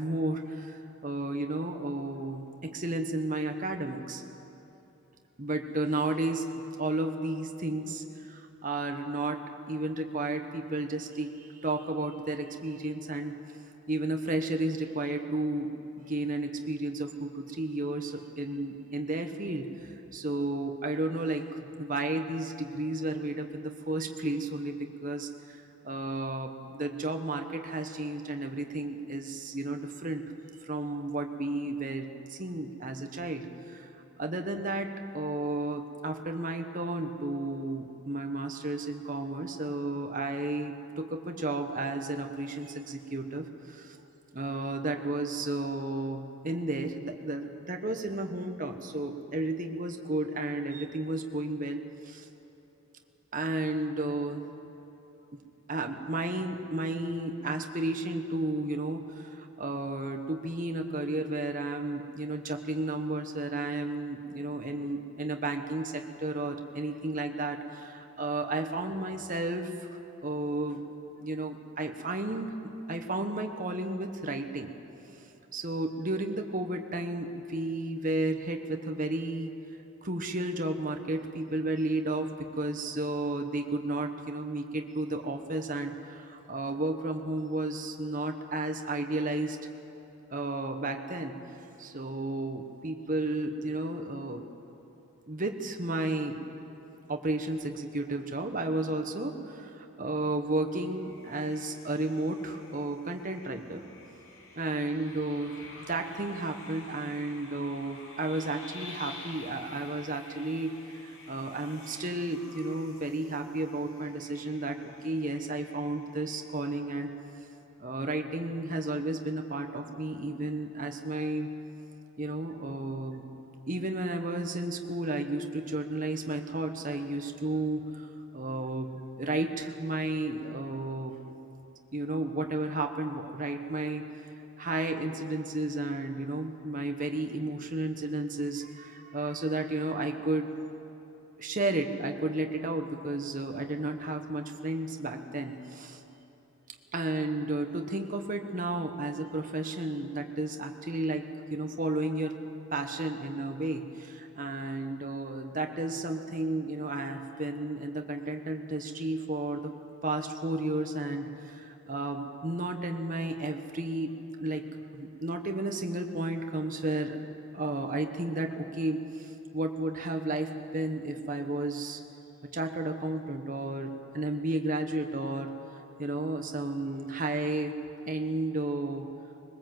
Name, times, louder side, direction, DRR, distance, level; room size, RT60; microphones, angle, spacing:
voice 1, 0.0-4.2 5.4-9.4 9.7-13.3 13.9-30.2 30.6-44.0 44.3-52.3 53.3-54.5 55.3-55.4 55.7-70.8 71.2-74.7 75.1-75.2 75.5-79.6 80.0-89.6 90.3-94.4 95.3-96.6 97.1-103.8 104.5-105.5 105.9-117.1 117.8-121.5 122.2-123.2 123.7-131.2 131.9-134.0 134.6-140.5 141.4-146.0 146.9-152.4 152.7-159.7 160.0-164.7 164.9-167.2 167.5-172.0 172.4-175.5 176.0-177.7 178.1-179.1, right 2 dB, 40° right, 5 dB, 1.3 m, -33 dB
ufo atmosphere, 100.7-116.9, left 2 dB, 65° left, 3.7 m, -50 dB
22.0 x 21.0 x 7.8 m, 3.0 s
head